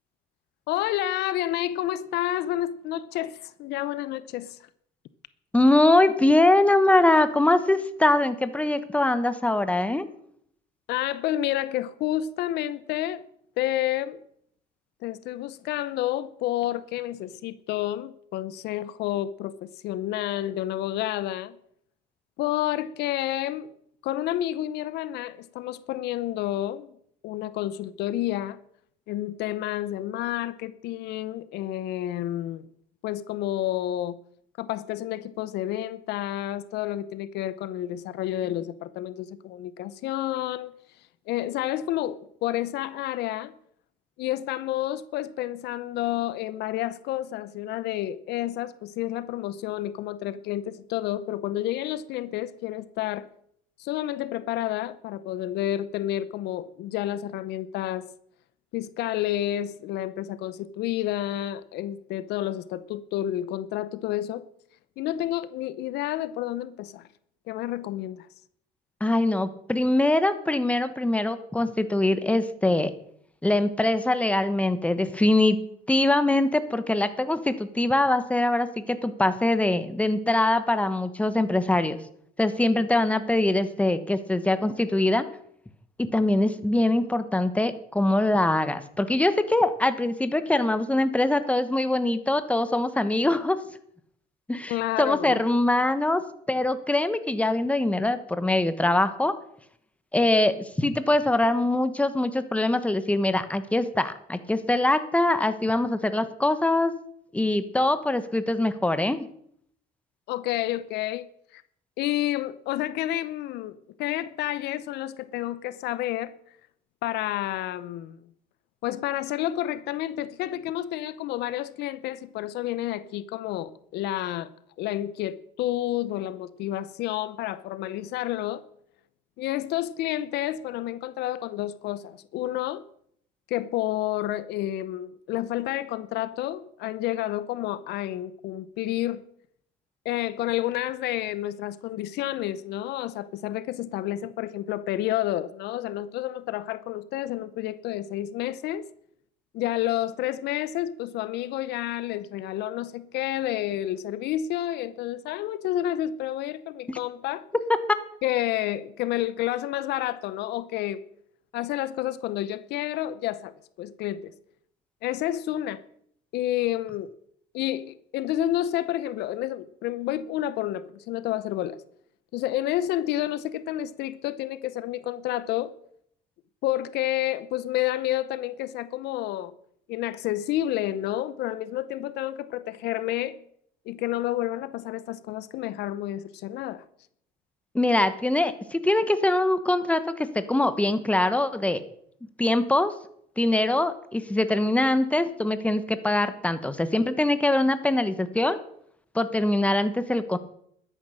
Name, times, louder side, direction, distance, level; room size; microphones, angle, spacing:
voice 1, 0.7-4.6 10.9-13.2 13.6-14.2 15.0-21.6 22.4-23.7 24.0-26.9 27.2-28.6 29.1-32.7 33.0-34.2 34.6-40.8 41.3-43.5 44.2-53.3 53.8-58.1 58.7-64.5 65.0-67.1 67.5-68.3 82.8-82.9 94.7-95.4 110.3-111.6 112.0-116.4 117.0-118.3 118.8-124.5 124.8-128.6 129.4-132.8 133.5-139.3 140.0-148.9 149.5-157.5 158.2-161.0 161.5-164.3 165.0-165.8 166.3-167.1 167.5-171.8 172.3-175.7 176.6-179.5 179.9-183.4 183.9-186.9, left 13 dB, 80° left, 0.7 m, -30 dB
voice 2, 5.5-10.1 69.0-72.9 73.4-75.6 75.9-82.0 82.4-85.3 86.0-93.6 94.5-99.3 100.1-106.9 107.3-109.3 187.7-191.8 192.4-192.9 193.4-198.6 199.1-200.4, left 2 dB, 10° left, 1.2 m, -23 dB
12.5 x 9.9 x 6.5 m
cardioid pair, 110°, 17 cm